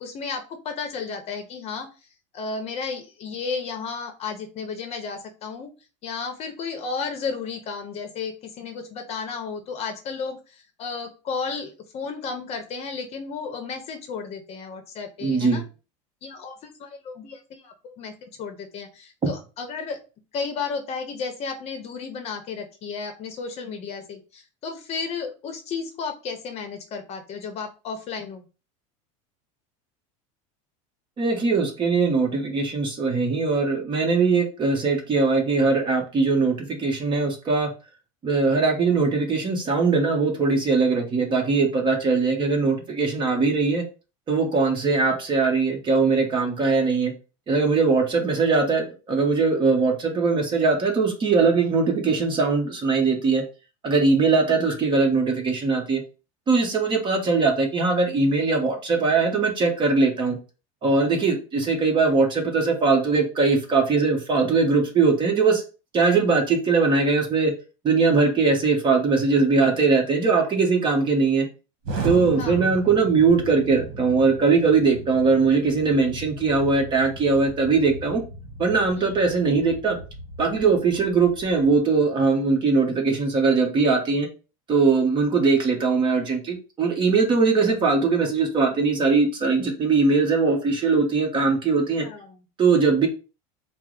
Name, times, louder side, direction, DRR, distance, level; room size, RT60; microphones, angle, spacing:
voice 1, 0.0-1.9 2.3-5.7 6.0-15.6 16.2-20.0 20.3-28.4 48.1-48.3 54.5-54.6 72.4-72.6 79.0-79.1 92.0-92.4, left 5 dB, 35° left, 6 dB, 0.8 m, -33 dB
voice 2, 15.2-15.6 19.2-19.3 31.2-37.7 38.2-43.8 44.3-47.1 47.5-53.4 53.8-56.0 56.5-60.4 60.8-65.6 65.9-67.5 67.8-71.5 72.0-78.2 78.6-80.0 80.4-84.3 84.7-92.1 92.6-93.1, right 4 dB, 30° right, 3 dB, 1.0 m, -21 dB
Explosion, 71.8-81.8, right 2 dB, 55° right, 1.2 m, -37 dB
4.5 x 2.1 x 3.7 m, 0.33 s
supercardioid pair, 140°, 17 cm